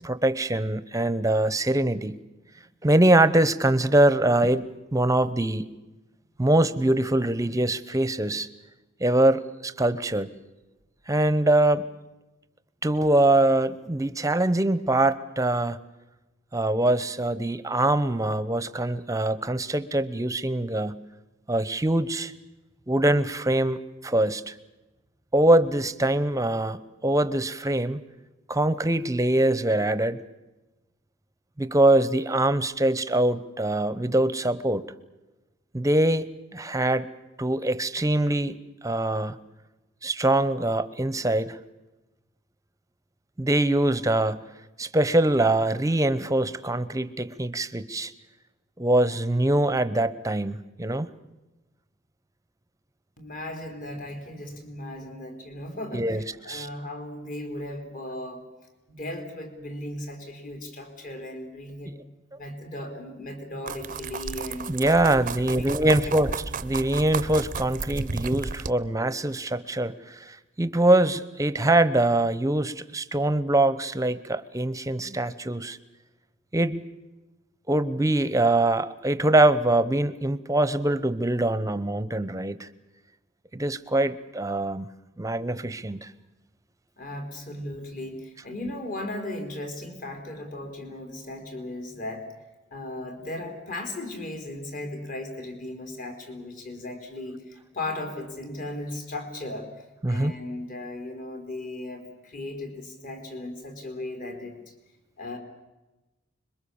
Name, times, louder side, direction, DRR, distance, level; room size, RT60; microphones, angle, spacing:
voice 1, 0.0-2.2 2.8-5.7 6.4-8.5 9.0-10.3 11.1-11.8 12.8-15.8 16.5-21.0 21.5-22.3 22.9-24.5 25.3-26.8 27.0-28.0 28.5-30.2 31.6-34.8 35.7-37.1 37.4-38.5 38.8-39.4 40.0-41.6 43.4-44.4 44.8-48.1 48.8-51.1 55.9-56.2 56.5-56.7 61.9-62.0 64.7-66.3 66.6-75.8 76.5-76.8 77.7-82.7 83.5-84.9 85.2-86.1 100.0-100.3, right 1 dB, 15° right, 14 dB, 0.9 m, -23 dB
voice 2, 53.2-58.4 58.9-61.9 62.3-64.7 65.5-66.1 87.0-92.3 92.7-99.7 100.1-104.6 105.2-105.4, left 1 dB, 45° left, 5 dB, 4.1 m, -36 dB
A rabbit is eating a cucumber, 63.7-68.7, right 4 dB, 40° right, 0.7 m, -33 dB
26.0 x 22.5 x 7.1 m, 1.0 s
head